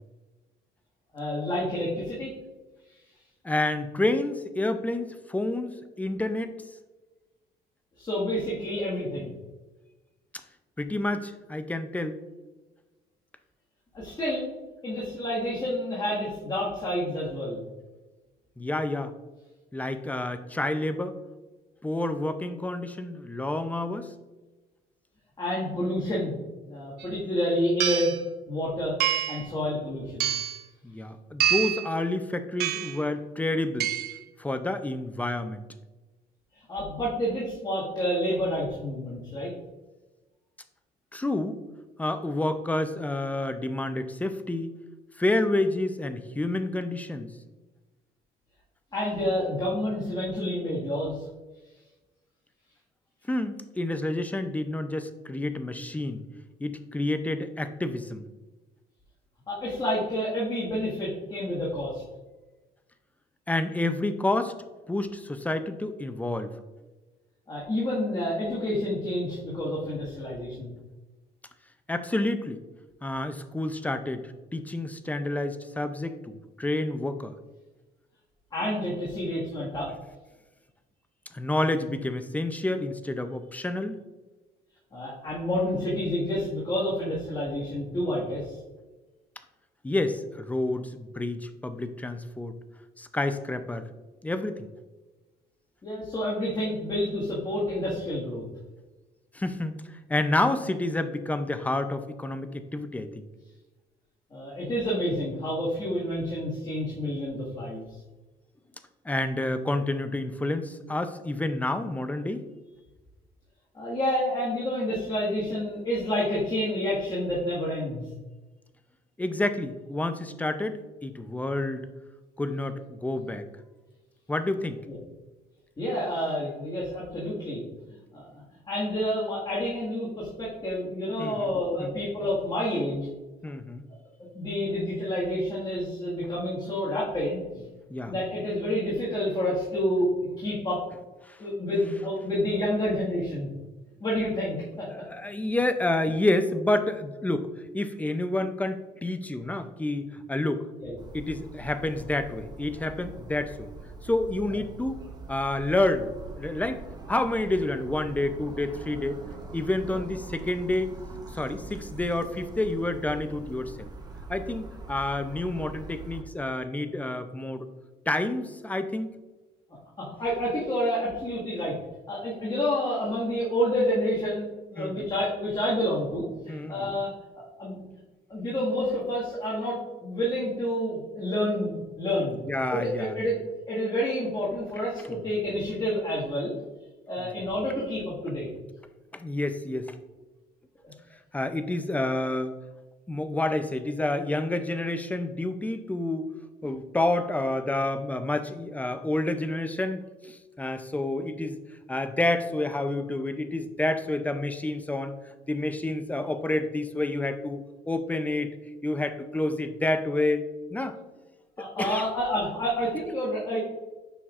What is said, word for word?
Uh, like electricity? And trains, airplanes, phones, internets. So basically everything. Pretty much, I can tell. Uh, Still, industrialization had its dark sides as well. Yeah, yeah. Like uh, child labor, poor working condition, long hours. And pollution, uh, particularly air, water, and soil pollution. Yeah, those early factories were terrible for the environment. Uh, but they did spark uh, labor rights movements, right? True, uh, workers uh, demanded safety, fair wages, and human conditions. And uh, governments eventually made laws. Hmm. Industrialization did not just create machine; it created activism. Uh, it's like uh, every benefit came with a cost. And every cost pushed society to evolve. Uh, even uh, education changed because of industrialization. Absolutely. Uh, schools started teaching standardized subject to train worker. And literacy rates went up. Knowledge became essential instead of optional. Uh, and modern cities exist because of industrialization too, I guess. Yes, roads, bridge, public transport, skyscraper, everything. Yeah, so everything built to support industrial growth. And now cities have become the heart of economic activity, I think. Uh, it is amazing how a few inventions change millions of lives. And uh, continue to influence us even now, modern day. Uh, yeah, and you know, industrialization is like a chain reaction that never ends. Exactly. Once it started, it world could not go back. What do you think? Yeah, yeah uh, yes, absolutely. Uh, and uh, adding a new perspective, you know, uh, Hmm. people of my age, Hmm. the digitalization is becoming so rapid Yeah. that it is very difficult for us to keep up with uh, with the younger generation. What do you think? Uh, yeah, uh, yes, but uh, look, if anyone can teach you, na, ki, uh, look, Yes. it is happens that way. It happens that way. So you need to uh, learn. Like how many days you learn? One day, two day, three day. Even on the second day, sorry, sixth day or fifth day, you are done it with yourself. I think uh, new modern techniques uh, need uh, more times. I think. Uh, I, I think you're absolutely right. Uh, you know, among the older generation, uh, which Hmm. I which I belong to, Hmm. uh, um, you know, most of us are not willing to learn learn. It, Yeah, it, yeah, it, is, yeah. it is very important for us to take initiative as well uh, in order to keep up to date. Yes, yes. Uh, it is uh, mo- what I say. It is a younger generation duty to uh, taught uh, the uh, much uh, older generation. Uh, so it is uh, that's way how you do it. It is that's way the machines on the machines uh, operate this way. You had to open it. You had to close it that way. No. Uh, uh, I, I, I think you're right.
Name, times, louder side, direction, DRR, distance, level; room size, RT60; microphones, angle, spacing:
voice 1, 1.1-2.3 8.0-9.3 13.9-14.5 14.8-17.6 25.4-26.3 26.6-28.1 28.5-28.9 29.3-30.3 36.7-39.5 48.9-51.3 59.5-62.0 67.5-70.7 78.5-79.9 84.9-88.6 95.8-98.4 104.3-107.9 113.7-118.1 124.9-125.0 125.8-127.6 128.1-133.0 134.3-137.4 138.1-140.8 141.4-143.5 144.0-144.9 150.8-150.9 170.0-171.8 172.1-177.1 177.6-177.8 178.3-182.4 182.7-183.4 183.7-186.5 187.1-188.5 211.6-213.6, equal, 25° left, -7 dB, 1.8 m, -29 dB
voice 2, 3.4-6.5 10.8-12.2 18.6-19.1 19.7-21.2 21.8-24.1 30.8-33.9 34.4-35.6 41.1-41.6 42.0-44.8 45.2-47.3 53.3-56.2 56.6-58.3 63.5-64.6 64.9-66.5 71.9-72.6 73.0-74.2 74.5-77.3 81.3-84.0 89.8-92.5 93.0-93.9 94.2-94.7 99.3-103.2 109.0-112.5 119.2-121.9 122.4-123.5 124.3-124.8 131.2-131.5 131.8-132.0 133.4-133.8 137.9-138.1 141.2-141.4 144.9-150.7 151.1-153.7 154.0-159.2 159.5-160.9 161.3-163.9 164.3-167.7 168.1-169.1 174.8-175.1 176.5-177.0 182.4-183.1 185.0-185.2 187.2-187.3 189.1-190.0 191.3-192.6 193.1-196.3 196.6-201.6 201.9-205.2 205.5-208.5 208.8-211.0 211.6-212.1, left 2 dB, 10° left, 9 dB, 0.5 m, -29 dB
sound 1, 27.0-27.1 27.8-28.2 29.0-29.5 30.2-30.6 31.4-31.9 32.6-33.0 33.8-34.2, right 11 dB, 75° right, 0.6 m, -27 dB
sound 2, 151.0-166.2, right 3 dB, 25° right, 0.9 m, -43 dB
7.0 x 5.6 x 2.5 m, 1.2 s
cardioid pair, 110°, 17 cm